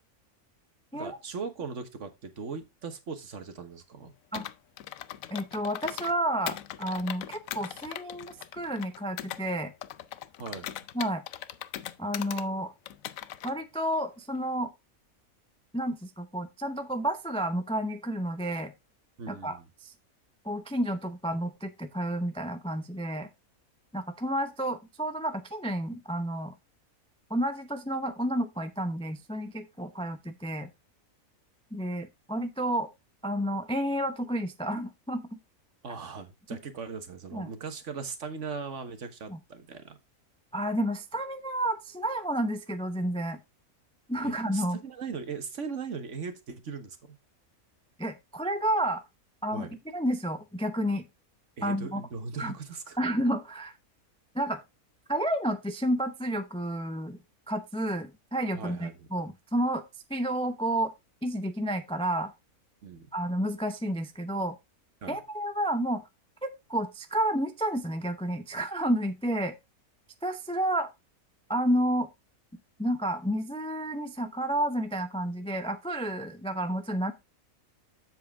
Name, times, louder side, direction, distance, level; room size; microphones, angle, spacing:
voice 1, 0.9-4.1 10.4-10.7 19.2-19.6 35.8-40.0 44.2-47.2 49.5-49.7 51.6-53.0 58.5-59.1 62.8-63.1 65.0-65.2, right 5 dB, 55° right, 1.4 m, -39 dB
Computer keyboard, 4.3-6.1 6.5-9.4 9.8-12.5 12.9-13.5, left 12 dB, 70° left, 1.0 m, -39 dB
voice 2, 5.3-9.7 10.9-11.2 12.0-12.7 13.4-14.7 15.7-18.7 19.3-19.9 20.4-23.3 23.9-26.5 27.3-30.7 31.7-32.9 33.2-35.3 37.3-37.5 39.3-39.4 40.5-43.4 44.1-44.8 48.0-49.0 49.4-49.7 49.9-51.0 51.6-52.0 52.4-52.5 53.0-53.7 54.3-54.6 55.1-57.2 57.5-59.8 60.1-60.9 61.2-62.3 63.1-64.6 65.1-66.0 66.4-69.5 70.2-70.9 71.5-72.1 72.8-77.1, right 1 dB, 5° left, 0.4 m, -30 dB
7.6 x 7.5 x 3.5 m
omnidirectional pair, 1.6 m